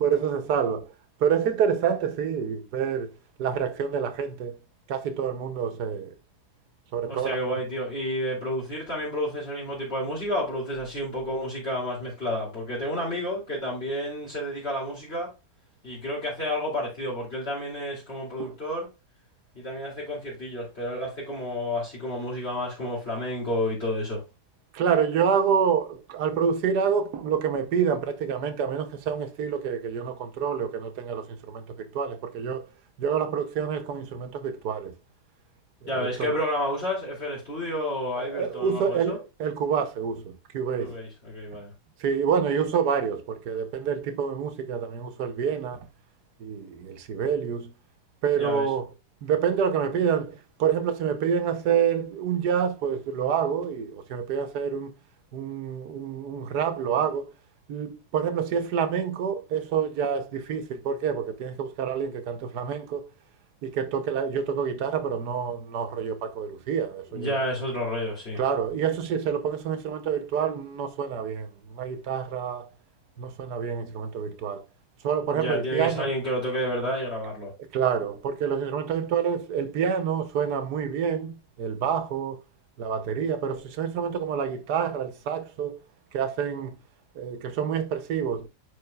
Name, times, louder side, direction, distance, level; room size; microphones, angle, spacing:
voice 1, 0.0-0.9 1.2-3.1 3.4-4.5 4.9-6.1 6.9-7.4 18.4-18.5 24.7-32.7 33.0-34.9 35.8-36.3 38.1-41.0 42.0-45.9 46.4-47.7 48.2-48.9 49.2-54.9 55.3-57.3 57.7-63.1 63.6-67.4 68.4-71.5 71.7-72.7 73.2-74.6 75.0-76.1 77.7-82.4 82.8-85.8 86.1-86.8 87.2-88.5, right 7 dB, 85° right, 1.4 m, -27 dB
voice 2, 7.1-15.3 15.8-18.9 19.5-24.2 35.9-39.2 40.8-41.7 48.4-48.7 67.1-68.4 75.3-77.5, left 1 dB, 40° left, 2.9 m, -30 dB
9.4 x 4.7 x 2.3 m
omnidirectional pair, 1.7 m